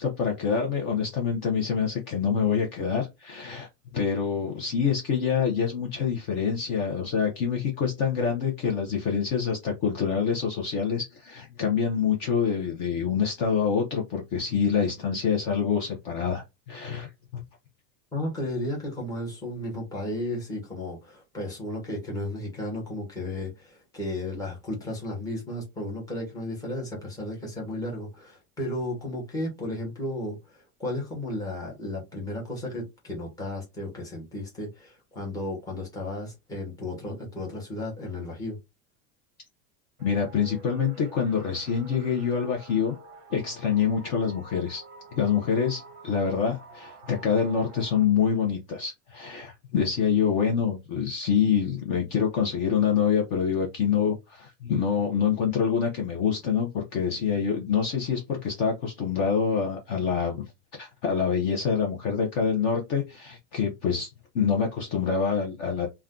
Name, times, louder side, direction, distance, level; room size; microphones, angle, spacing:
voice 1, 0.0-17.4 40.0-43.0 43.3-44.8 45.1-60.4 60.7-64.1 64.3-65.9, left 6 dB, 35° left, 0.5 m, -26 dB
voice 2, 18.1-38.6, left 1 dB, 10° left, 0.8 m, -34 dB
sound 1, 40.0-48.0, right 2 dB, 30° right, 0.6 m, -48 dB
2.4 x 2.2 x 3.5 m
supercardioid pair, 175°, 39 cm